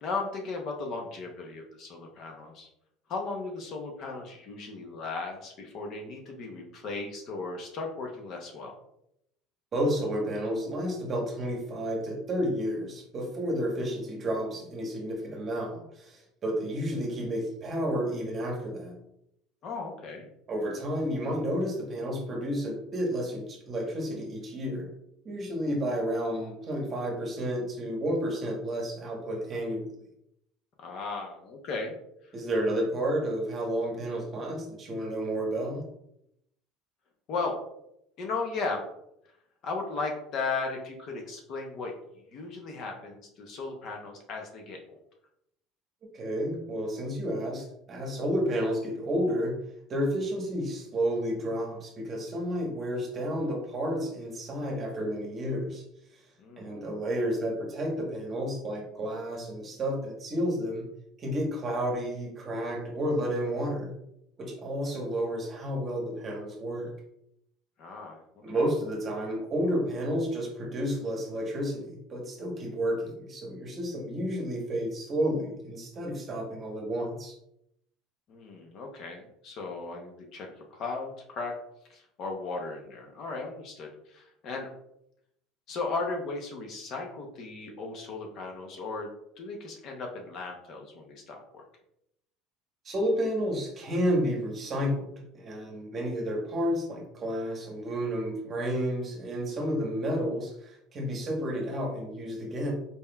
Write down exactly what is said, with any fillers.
Now I'm thinking about the longevity of the solar panels. How long do the solar panels usually last before they need to be replaced or start working less well? Most solar panels last about twenty-five to thirty years before their efficiency drops any significant amount, but they usually keep making power even after that. Oh, okay. Over time, you might notice the panels produce a bit less each- electricity each year, usually by around zero point five percent to one percent less output annually. Ah, okay. Is there another part of how long panels last that you want to know more about? Well, you know, yeah, I would like that if you could explain what usually happens to solar panels as they get older. Okay, well, since you asked, as solar panels get older, their efficiency slowly drops because sunlight wears down the parts inside after many years. And Mm, the layers that protect the panels, like glass and the stuff that seals them, can get cloudy, cracked, or let in water, which also lowers how well the panels work. ah, okay. Most of the time, older panels just produce less electricity, but still keep working, so your system usually fades slowly instead of stopping all at once. Mm, okay. So I need to check for clouds, crack, or water in there. All right, understood. And so are there ways to recycle the old solar panels, or do they just end up in landfills when they stop working? Solar panels can be recycled, and many of their parts, like glass, aluminum frames, and some of the metals, can be separated out and used again.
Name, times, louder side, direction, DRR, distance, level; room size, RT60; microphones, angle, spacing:
voice 1, 0.0-2.7 3.1-8.7 14.4-14.5 19.6-20.3 30.8-32.0 32.2-32.3 37.3-37.5 38.2-38.8 39.6-45.0 56.4-56.8 67.8-68.2 78.3-80.5 80.7-81.5 81.9-84.7 85.7-89.1 89.4-91.6, left 3 dB, 45° left, 2 dB, 0.7 m, -36 dB
voice 2, 9.7-19.0 20.5-24.9 25.2-29.9 32.3-35.8 46.1-49.5 49.9-55.8 56.1-56.2 56.6-60.9 61.2-63.9 64.4-66.9 68.4-77.4 92.8-102.7, equal, 30° right, 0 dB, 1.0 m, -31 dB
4.1 x 3.5 x 2.2 m, 0.78 s
cardioid pair, 150°, 0 cm